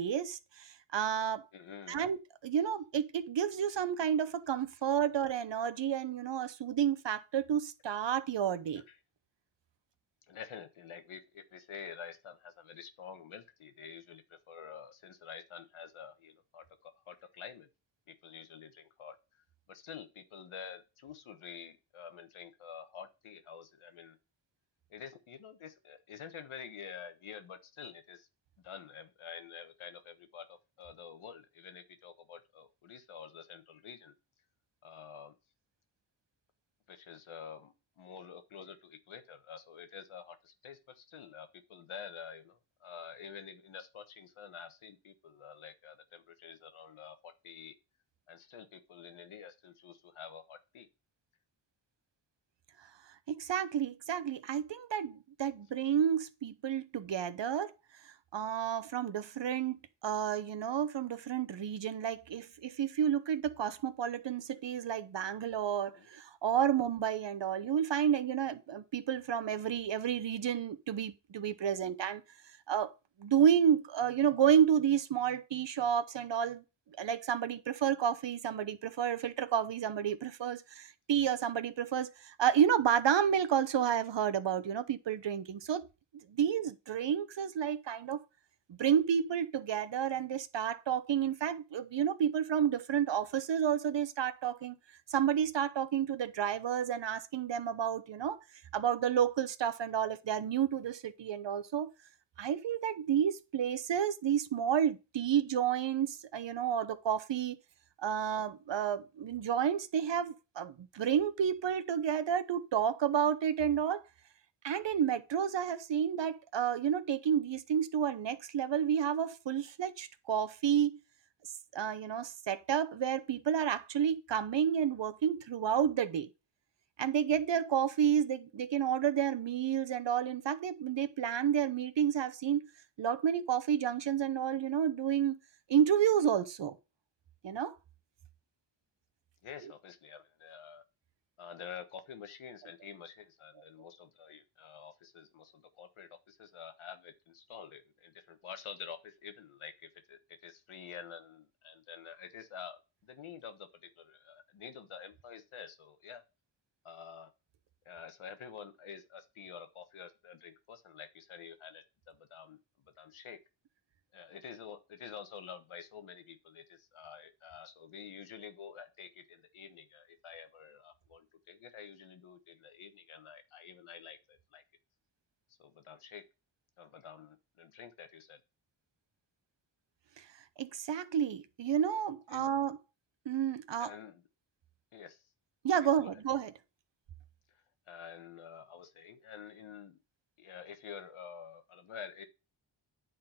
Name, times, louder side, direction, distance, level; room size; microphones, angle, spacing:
voice 1, 0.0-1.4 1.9-8.8 53.3-57.7 58.0-72.2 72.7-72.9 73.2-76.6 77.0-85.9 86.1-88.2 88.7-94.8 95.1-98.4 98.7-101.9 102.4-107.6 108.0-114.0 114.6-120.9 121.7-126.3 127.0-132.7 133.0-135.4 135.7-136.8 137.4-137.8 180.2-180.3 180.6-182.8 183.2-183.9 185.6-186.5, right 9 dB, 60° right, 0.9 m, -30 dB
voice 2, 1.5-2.0 8.9-9.0 10.3-17.7 18.1-19.2 19.7-24.2 24.9-28.3 28.6-34.1 34.8-35.3 36.9-47.7 48.3-50.9 65.9-66.1 66.6-66.7 139.4-140.8 141.4-156.2 156.8-157.3 157.8-162.6 163.0-163.4 164.1-174.6 175.6-176.2 176.8-178.4 182.3-182.6 183.8-184.2 184.9-185.2 185.8-186.1 187.9-190.0 190.4-192.3, left 7 dB, 85° left, 1.2 m, -49 dB
9.5 x 3.9 x 5.7 m
cardioid pair, 65°, 49 cm